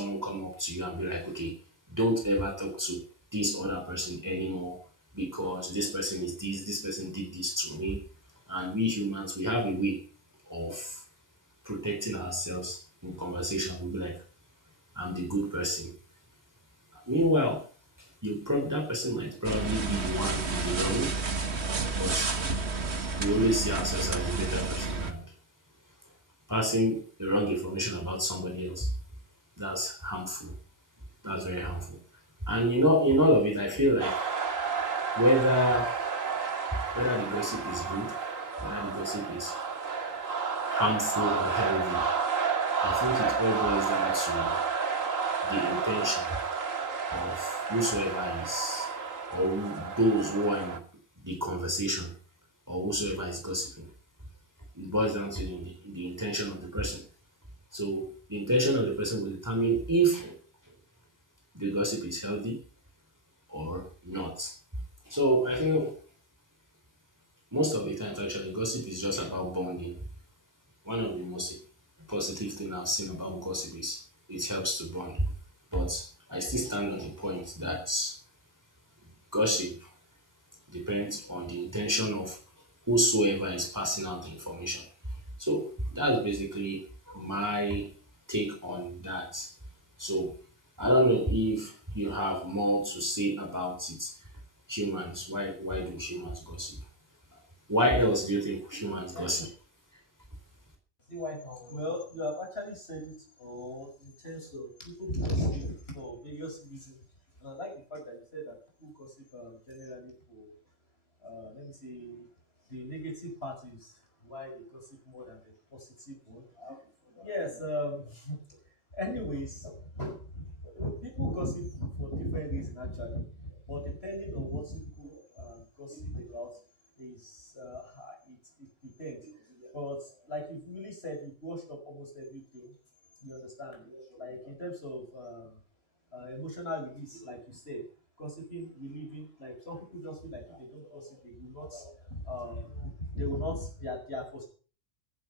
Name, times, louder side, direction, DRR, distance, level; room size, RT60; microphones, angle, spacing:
voice 1, 0.0-1.6 1.9-3.0 3.3-4.8 5.1-8.0 8.5-10.0 10.5-11.0 11.7-14.2 15.0-15.9 16.9-17.7 18.2-21.1 21.9-22.3 23.2-25.2 26.5-28.9 29.6-30.5 31.2-32.0 32.5-34.2 35.2-35.9 36.9-38.2 38.6-39.5 40.6-42.1 42.8-44.6 45.4-46.4 47.1-48.9 49.3-50.8 51.2-52.1 52.7-53.9 54.7-57.1 57.7-60.4 61.5-62.6 63.5-64.5 65.1-66.0 67.5-70.0 70.9-71.6 72.1-74.0 74.3-75.2 75.7-78.1 79.3-79.9 80.7-82.4 82.9-84.9 85.4-87.9 88.3-89.5 90.0-90.3 90.8-94.1 94.7-96.8 97.7-99.5, equal, 15° right, 3 dB, 3.8 m, -30 dB
sound 1, 19.4-25.1, right 4 dB, 50° right, 1.8 m, -31 dB
sound 2, 34.0-50.8, right 5 dB, 70° right, 2.1 m, -31 dB
voice 2, 98.7-99.4 101.1-107.0 107.4-110.5 111.2-112.3 112.7-118.6 118.9-126.5 127.0-132.8 133.2-135.6 136.1-137.8 138.2-144.5, left 1 dB, 50° left, 2 dB, 6.4 m, -39 dB
15.5 x 11.5 x 5.7 m, 0.40 s
omnidirectional pair, 1.4 m